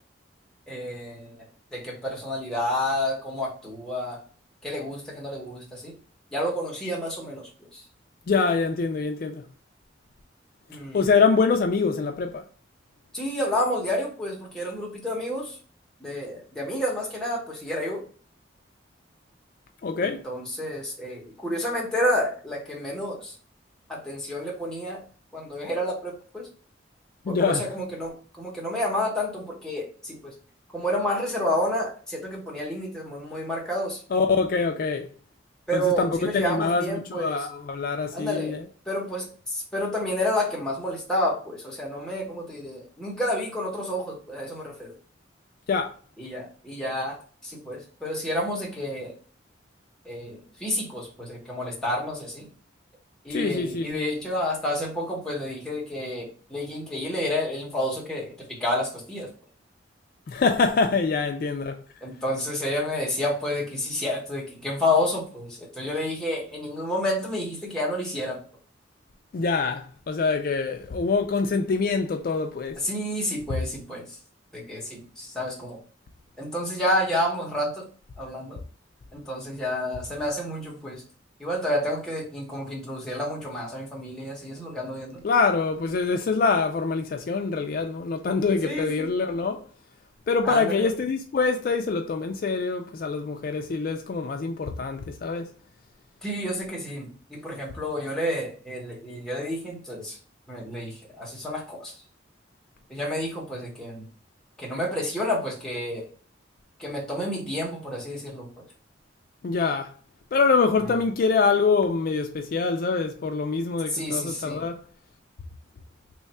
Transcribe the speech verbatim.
eh, de qué personalidad, cómo actúa, qué le gusta, qué no le gusta, ¿sí? Ya lo conocía más o menos, pues. Ya, ya entiendo, ya entiendo. O sea, Mm, eran buenos amigos en la prepa. Sí, hablábamos diario, pues, porque era un grupito de amigos, de, de amigas más que nada, pues sí, era yo. ¿Ok? Entonces, eh, curiosamente era la que menos atención le ponía cuando era la prepa, pues. O o sea, Ya. como que no, como que no me llamaba tanto porque, sí, pues, como era más reservadona, siento que ponía límites muy, muy marcados. Ok, ok. Entonces Pero sí tampoco nos te llevamos animabas bien, mucho a pues, hablar así. ándale. eh. Pero pues, pero también era la que más molestaba, pues, o sea, no me, ¿cómo te diré? Nunca la vi con otros ojos, pues, a eso me refiero. Ya. Y ya, y ya, sí, pues. Pero si éramos de que, eh, físicos, pues, de que molestarnos y así. Y Sí, de, sí, y sí. de hecho, hasta hace poco, pues, le dije de que, le dije increíble, era el enfadoso que te picaba las costillas, pues. Ya entiendo. Entonces ella me decía, pues, de que sí, cierto, de que qué enfadoso, pues. Entonces yo le dije, en ningún momento me dijiste que ya no lo hiciera, pues. Ya. O sea, de que hubo consentimiento todo, pues. Sí, sí, pues, sí, pues. De que sí, sabes cómo. Entonces ya llevamos rato hablando. Entonces ya se me hace mucho, pues. Igual todavía tengo que in- como que introducirla mucho más a mi familia y así, eso es lo que ando viendo. Claro, pues e- esa es la formalización en realidad, ¿no? No tanto de que Sí, sí. pedirle o no. Pero para que ella Ándale. esté dispuesta y se lo tome en serio, pues a las mujeres sí les es como más importante, ¿sabes? Sí, yo sé que sí. Y por ejemplo, yo le, eh, le- y yo le dije, entonces, me- le dije, así son las cosas. Ella me dijo, pues, de que, que no me presiona, pues, que, que me tome mi tiempo, por así decirlo, pues. Ya. Pero a lo mejor también Mm. quiere algo medio especial, ¿sabes? Por lo mismo de que te Sí, vas sí, a sí. tardar.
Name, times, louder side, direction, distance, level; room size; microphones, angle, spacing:
voice 1, 0.7-1.4 1.7-4.2 4.6-5.9 6.3-7.8 10.7-11.0 13.1-15.6 16.0-18.0 20.0-23.3 23.9-25.0 25.3-26.5 27.3-30.3 30.7-34.0 35.7-37.4 38.1-38.5 38.9-44.9 46.2-47.2 47.4-49.2 50.0-52.5 53.2-59.3 62.0-68.4 72.8-74.2 74.5-75.8 76.4-77.9 78.2-78.6 79.1-81.0 81.4-85.2 88.6-89.1 90.4-90.9 96.2-100.2 100.5-101.9 102.9-104.1 104.6-106.1 106.8-108.5 113.9-114.6, left 1 dB, 5° left, 0.9 m, -30 dB
voice 2, 8.3-9.4 10.9-12.4 19.8-20.2 27.2-27.7 34.1-35.1 35.7-38.7 45.7-45.9 53.3-54.1 60.3-61.8 69.3-72.8 85.2-89.6 90.3-95.5 109.4-109.9 110.3-114.8, left 4 dB, 50° left, 0.3 m, -25 dB
3.1 x 2.3 x 4.1 m
head